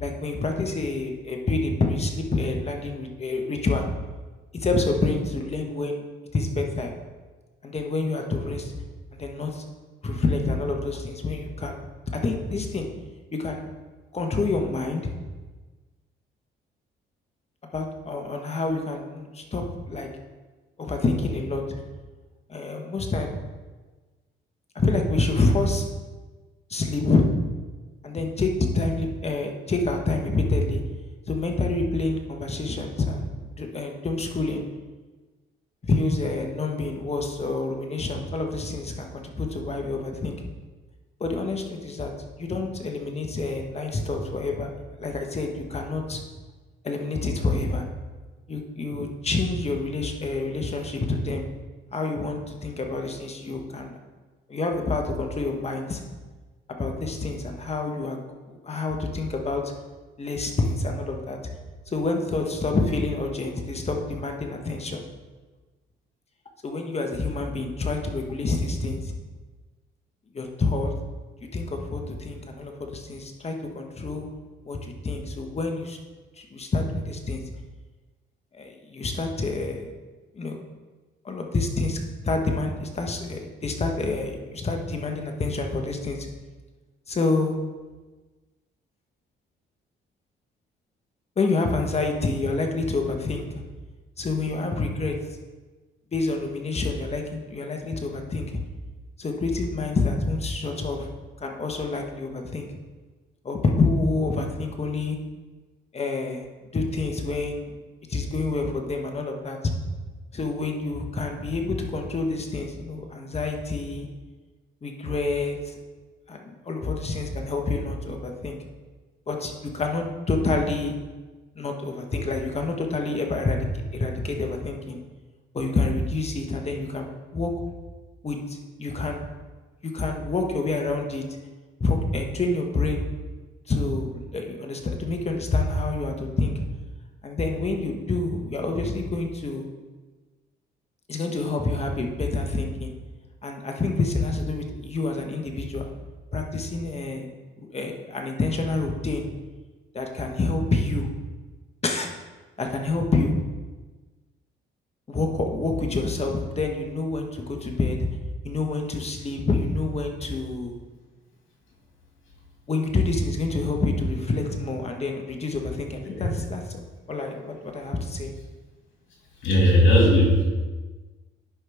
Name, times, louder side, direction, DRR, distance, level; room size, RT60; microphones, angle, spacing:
voice 1, 0.0-3.8 4.6-6.0 6.3-6.9 7.6-8.7 9.1-9.6 10.0-11.8 12.1-12.9 13.4-13.7 14.1-15.1 17.7-20.1 20.8-21.6 22.5-23.3 24.7-25.8 26.7-27.3 28.0-30.8 31.3-34.6 35.8-40.4 41.2-42.1 42.4-44.7 45.0-46.2 46.8-47.8 48.5-51.4 51.9-54.0 54.5-56.0 56.7-58.2 58.5-59.7 60.2-61.4 61.9-65.0 66.6-69.1 70.3-70.9 71.4-74.3 74.6-76.0 76.4-77.4 78.6-79.9 80.4-80.6 81.2-82.0 82.2-86.3 87.1-87.5 91.4-93.5 94.2-95.2 96.1-98.6 99.2-101.1 101.4-102.7 103.4-105.2 105.9-106.4 106.7-107.7 108.1-109.6 110.3-114.1 114.8-115.7 116.3-118.6 119.3-121.0 121.6-123.7 123.9-125.0 125.5-127.1 127.3-127.7 128.2-129.3 129.9-131.2 131.8-133.0 133.7-136.6 137.2-139.7 141.1-142.9 143.4-145.9 146.3-147.3 147.7-149.3 149.9-151.1 151.8-152.1 152.6-153.3 155.1-158.1 158.4-160.8 162.7-166.8 167.1-168.3, left 3 dB, 30° left, 3 dB, 1.2 m, -27 dB
voice 2, 169.4-170.4, equal, 75° left, -1 dB, 2.3 m, -17 dB
10.5 x 5.0 x 3.5 m, 1.3 s
cardioid pair, 90°, 20 cm